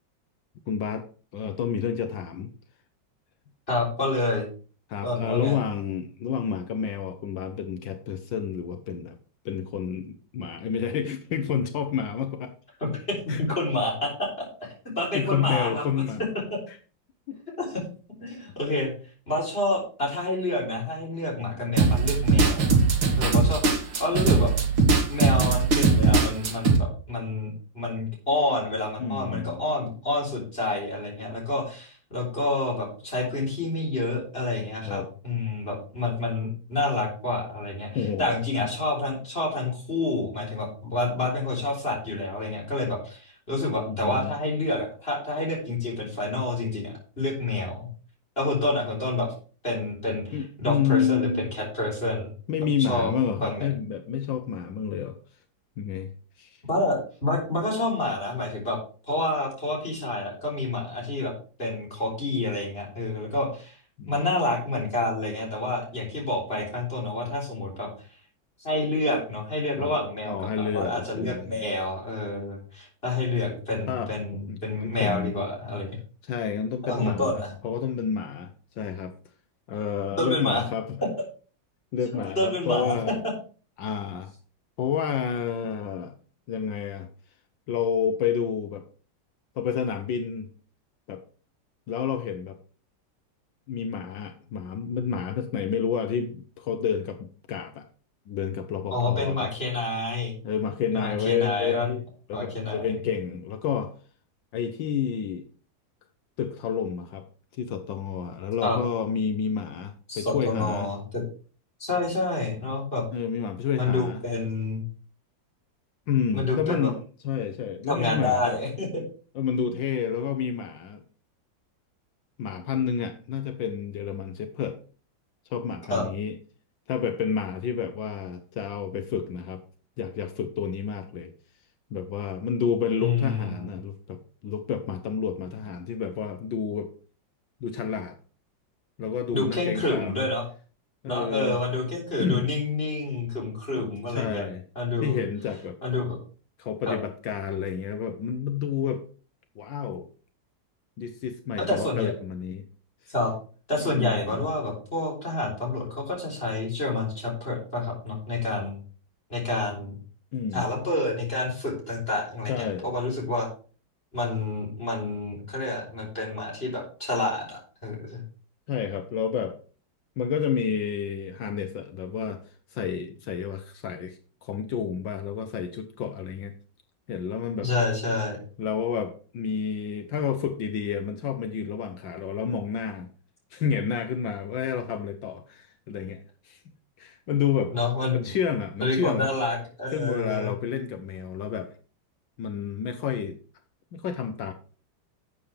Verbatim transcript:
คุณบาสเอ่อต้นมีเรื่องจะถามครับก็เลยครับเอ่อต้นว่าไงระหว่างระหว่างหมากับแมวอ่ะคุณบาสเป็นแคทเพอร์เซนหรือว่าเป็นแบบเป็นคนหมาเอ้ยไม่ใช่เป็นคนชอบหมามากกว่าเป็นคนหมาบัสเป็นคนหมาเป็นคนแมวครับ คนหมา โอเคบัสชอบอ่ะถ้าให้เลือกนะถ้าให้เลือกหมากับแมวบัสเลือกแมวเออบัสชอบบัสรู้สึกแบบแมวมันหนึ่งเลยอะมันมันแบบมันมันอ้อนเวลามันอ้อนอืมมันก็อ้อนอ้อนสุดใจอะไรเงี้ยแล้วก็แล้วก็แบบใช้พื้นที่ไม่เยอะอะไรเงี้ยครับครับอืมแบบมันมันน่ารักกว่าอะไรเงี้ยโอ้โหแต่จริงๆอ่ะชอบทั้งชอบทั้งคู่หมายถึงแบบบัสบัสเป็นคนชอบสัตว์อยู่แล้วอะไรเงี้ยก็เลยแบบรู้สึกแบบอืแต่ว่าถ้าให้ม เลือกอะถ้าถ้าให้เลือกจริงๆเป็นไฟนอลจริงๆอ่ะเลือกแมว แล้วคุณต้นอ่ะคุณต้นแบบเป็นเป็น อืมอื dog ม person หรือเป็น cat person ไม่มีหมาแบบชอบบ้างเหรอครับไม่แบบไหนแบบไม่ชอบหมาบ้างเลยเหรอยังไงบ้าอะบ้าบ้าก็ชอบหมานะหมายถึงแบบเพราะว่าเพราะว่าพี่ชายอ่ะก็มีหมาที่แบบเป็นคอกี้อะไรเงี้ยเออแล้วก็มันน่ารักเหมือนกันอะไรเงี้ยแต่ว่าอย่างที่บอกไปข้างต้นนะว่าถ้าสมมติแบบให้เลือกเนาะให้เลือกอ๋อระหว่างแมอ๋อวกับหมาให้เลือกบ้าอาจจะเลือกแมวเออถ้าให้เลือกเป็นถ้าเป็นเป็นแมผมวดีกว่าอะไรเงี้ยใช่งั้นต้องเป็แล้วนหมาของต้นอ่ะเพราะว่าต้องเป็นหมาใช่ครับเอ่อเลือกต้นเป็นหมา หมาครับเลือกหมา ครับต้นเป็นหมา เพราะว่าอ่าเพราะว่ายังไงอะเราไปดูแบบเราไปสนามบินแบบแล้วเราเห็นแบบ มีหมาหมามันหมาจากไหนไม่รู้อะที่เขาเดินกับกาดอะเดินกับรปอ๋อภเป็นหมาเคนายเออหมาเคนายไว้เป็นหมาเคนายไว้นะหมาไว้แบบตัวเคนายเก่งๆแล้วก็ไอ้ที่ตึกถล่มอะครับที่สตงอะแล้วเราก็ครับมีมีหมาไปสตงช่วยหาแต่ใช่ใช่เนาะแบบเออมีหมาไปช่วยมันหาดูเป็นอืมมันดูแล้วมันเป็นแบบใช่ใช่แล้วมีทำงานได้ หมาเออมันดูเท่แล้วก็มีหมาหมาพันธุ์หนึ่งอ่ะน่าจะเป็นเยอรมันเชพเพิร์ดชอบหมา พันธุ์นี้ครับถ้าแบบเป็นหมาที่แบบว่าจะเอาไปฝึกนะครับอยากอยากฝึกตัวนี้มากเลยแบบว่ามันดูเป็นลุอืคทหารนะลุมคแบบลุคแบบหมาตำรวจหมาทหารที่แบบว่าดูแบบดูฉลาดแล้วก็ดูดูเคร่งขรึไม่เกรงขามมด้วยเนาะเออ เนาะเออมันดูเคร่งขรึมดูนิ่งๆขรึมๆอะไรใช่เงี้ยมันดูที่เห็นจากแบบมันดูแบบเขาปครับฏิบัติการอะไรเงี้ยแบบมันมันดูแบบว้าว this is my แต่ส่ dog อะไรวนใหญ่ ประมาณนี้ครับแต่ส่วนใหญ่อืม บัดว่าแบบพวกทหารตำรวจเขาก็จะใช้ German Shepherd ป่ะครับเนาะในการในการอืมหาระเบิดในการฝึกต่างๆอะไรใช่เงี้ยเพราะบัดรู้สึกว่ามันมันเขาเรียกอะไรมันเป็นหมาที่แบบฉลาดอ่ะเออใช่ครับแล้วแบบมันก็จะมีฮาร์เนสอะแบบว่าใส่ใส่ว่าใส่ของจูงบ้างแล้วก็ใส่ชุดเกราะอะไรเงี้ยเห็นแล้วมันแบบใช่ใช่แล้วแบบมีถ้าเราฝึกดีๆอะมันชอบมายืนระหว่างขาเราแล้วมองหน้าเหงนหน้าขึ้นมาว่าให้เราทำอะไรต่ออะไรเงี้ยมันดูแบบเนาะมันมันเชื่องอ่ะมันมีความมันเชื่องน่ารักเออซึ่งเวลาเราไปเล่นกับแมวแล้วแบบมันไม่ค่อยไม่ค่อยทำตาม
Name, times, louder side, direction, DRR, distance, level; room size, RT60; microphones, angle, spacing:
voice 1, 0.7-1.0 1.3-2.5 4.9-9.2 9.4-12.5 13.3-13.4 15.1-16.2 16.7-16.8 17.3-17.4 29.0-29.6 34.8-35.1 37.9-38.4 43.9-44.3 50.3-51.5 52.5-55.2 55.8-56.1 56.4-56.6 64.0-64.2 69.8-70.0 70.2-71.6 73.9-74.1 74.5-75.4 76.2-79.1 79.7-81.0 81.9-83.1 83.8-84.3 84.8-86.1 86.5-87.1 87.7-88.8 89.6-90.5 91.1-91.2 91.9-92.6 93.7-97.9 98.3-99.5 100.4-102.0 102.3-103.9 104.5-105.4 106.4-107.3 107.5-110.9 113.1-114.2 116.1-117.0 117.2-118.6 119.3-121.0 122.4-124.8 125.5-126.4 126.9-129.6 130.0-131.3 131.9-136.9 137.6-138.2 139.0-140.2 141.0-141.6 142.2-142.5 143.8-144.6 145.0-145.8 146.6-149.0 149.6-150.1 151.0-152.7 153.8-154.4 160.3-160.6 162.5-162.9 168.7-169.6 170.2-172.4 172.7-176.5 177.1-177.7 178.6-183.1 183.5-186.6 187.0-187.7 188.1-189.3 189.9-191.7 192.4-193.4 193.9-194.5, left 7 dB, 75° left, 8 dB, 1.6 m, -29 dB
voice 2, 3.7-4.4 5.0-5.6 12.8-15.8 16.5-16.6 17.6-17.8 18.2-18.9 19.3-22.7 23.2-24.5 25.1-47.8 48.4-49.3 49.6-52.3 52.9-53.1 53.4-53.7 56.7-58.8 59.1-61.3 61.6-63.8 64.1-67.9 68.6-76.0 76.9-77.5 80.2-80.6 82.4-83.0 98.9-100.3 100.9-101.9 102.3-102.9 108.6-108.8 110.1-111.2 111.8-113.0 113.8-114.8 116.3-116.9 117.9-119.0 125.9-126.0 133.0-133.7 139.3-140.4 141.1-144.5 144.8-145.2 145.8-146.2 146.9-147.0 151.6-152.1 153.1-153.3 153.7-158.8 159.3-160.0 160.5-163.5 164.1-168.2 177.6-178.4 187.7-188.2 188.8-190.5, left 2 dB, 30° left, -1 dB, 4.0 m, -28 dB
sound 1, 21.8-26.8, right 4 dB, 75° right, 2.5 m, -20 dB
11.5 x 7.7 x 3.4 m, 0.38 s
omnidirectional pair, 2.1 m